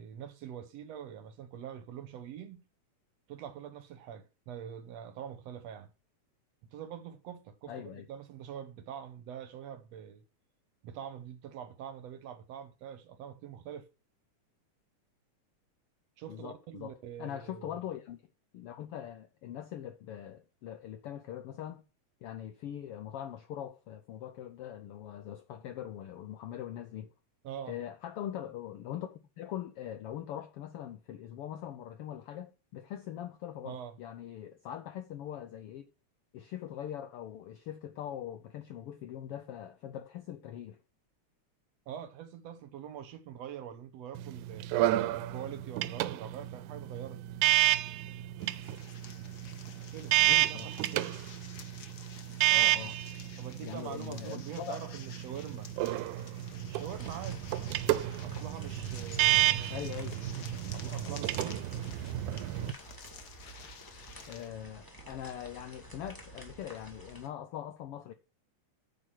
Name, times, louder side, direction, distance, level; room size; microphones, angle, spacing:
voice 1, 0.0-2.6 3.3-5.9 6.7-10.2 10.8-13.9 16.2-17.8 27.4-27.8 33.7-33.9 41.9-44.7 45.1-47.2 49.6-50.2 50.5-51.2 53.4-55.7 56.7-57.5 58.2-59.8 60.7-61.7, right 9 dB, 70° right, 1.9 m, -44 dB
voice 2, 7.7-8.0 16.3-18.2 18.5-21.8 22.2-27.1 27.7-35.9 36.3-40.8 50.2-50.7 52.5-53.0 53.6-54.9 59.7-60.2 64.2-68.1, left 10 dB, 80° left, 1.3 m, -42 dB
sound 1, 44.1-62.7, right 15 dB, 85° right, 2.1 m, -31 dB
sound 2, 48.4-64.5, left 7 dB, 60° left, 1.0 m, -52 dB
sound 3, 56.9-67.3, right 2 dB, 10° left, 1.6 m, -50 dB
9.0 x 6.8 x 5.8 m
omnidirectional pair, 3.4 m